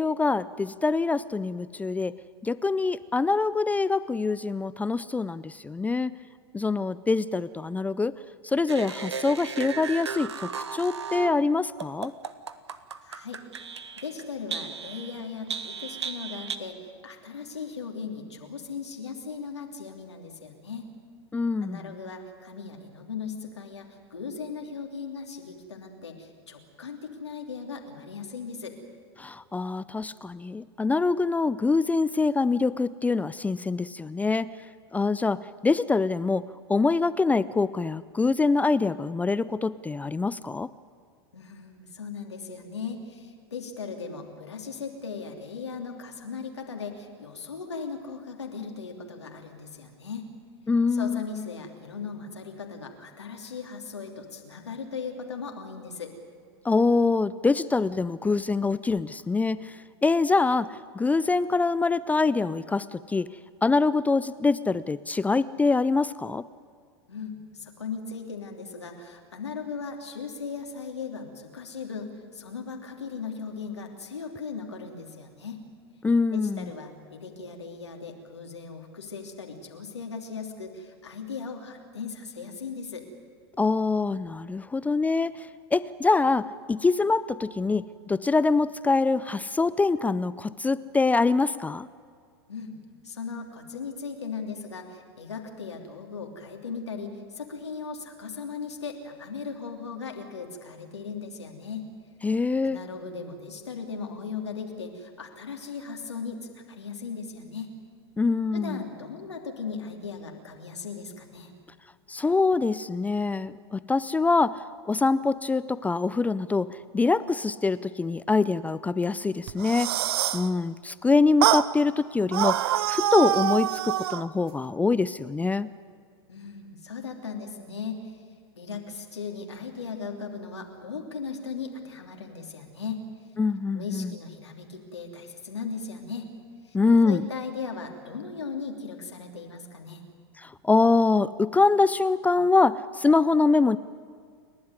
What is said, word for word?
友がデジタルイラストに夢中で、逆にアナログで描く友人も楽しそうなんですよね。そのデジタルとアナログ、それぞれ発想が広がりやすい特徴ってありますか？はい。デジタルはレイヤーやトリック式のがあって、新しい表現に挑戦しやすいのが強みなんですよね。うん。アナログは紙や絵の具の質感や偶然の表現が刺激となって直感的なアイデアが生まれやすいんです。ああ、確かに。アナログの偶然性が魅力っていうのは新鮮ですよね。あーじゃあ、デジタルでも思いがけない効果や偶然のアイデアが生まれることってありますか？うん、そうなんですよね。デジタルでもブラシ設定やレイヤーの重なり方で予想外の効果が出るということがあるんですよね。うー操作ん。ミスや色の混ざり方が新しい発想へとつながるということも多いんです。おー、デジタルでも偶然が起きるんですね。えー、じゃあ、偶然から生まれたアイデアを生かすとき、アナログとデジタルで違いってありますか？うん、そこについてなんですが、アナログは修正や再現が難しい分、その場限りの表現が強く残るんですよね。うーデジタルん。は履歴やレイヤーで偶然を複製したり調整がしやすく、アイデアを発展させやすいんです。ああ、なるほどね。え、じゃあ、行き詰まった時にどちらでも使える発想転換のコツってありますか？うん、そのコツについてなんですが、描く手や道具を変えてみたり、作品を逆さまにして眺める方法がよく使われているんですよね。へアナえ。ログでもデジタルでも応用ができて、新しい発想につながりやすいんですよね。うー普ん。段どんな時にアイデアが浮かびやすいですかね？そうですね。私はお散歩中とかお風呂などリラックスしている時にアイデアが浮かびやすいですね。うん、机に向かっている時よりもふと思いつくことの方が多いですよね。うん、そうだったんですね。リラックス中にアイデアが浮かぶのは多くの人に当てはまるんですよね。うん無意識のひらめきって大切なんですよね。うんうん。そういったアイデアはどのように記録されていますかね？ああ、浮かんだ瞬間はスマホのメモ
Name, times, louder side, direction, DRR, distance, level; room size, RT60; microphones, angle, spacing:
voice 1, 0.0-2.2 2.4-6.1 6.5-8.1 8.4-12.1 21.3-21.8 29.2-34.5 34.9-40.7 50.7-51.3 56.6-59.8 60.0-60.7 60.9-63.3 63.6-66.4 76.0-76.7 83.6-85.3 85.7-91.9 102.2-102.8 108.2-108.8 112.1-114.6 114.9-119.9 120.3-125.7 133.4-134.1 136.7-137.3 140.4-143.8, left 3 dB, 10° left, 17 dB, 0.5 m, -24 dB
sound 1, 8.7-11.4 11.8-14.2 14.5-16.6, right 6 dB, 80° right, 1.3 m, -35 dB
voice 2, 13.0-13.4 14.0-20.9 21.6-28.8 41.3-50.3 50.9-56.1 67.1-72.1 72.3-75.6 76.3-83.1 92.5-92.7 93.0-101.9 102.6-107.7 108.5-111.5 126.3-128.2 128.5-133.0 133.7-136.3 136.7-136.8 137.0-140.0, left 5 dB, 85° left, 2 dB, 3.2 m, -37 dB
sound 2, 119.5-120.5 121.4-121.7 122.3-124.2, right 13 dB, 65° right, 0.8 m, -25 dB
29.5 x 12.0 x 9.7 m, 2.1 s
hypercardioid pair, 95°, 14 cm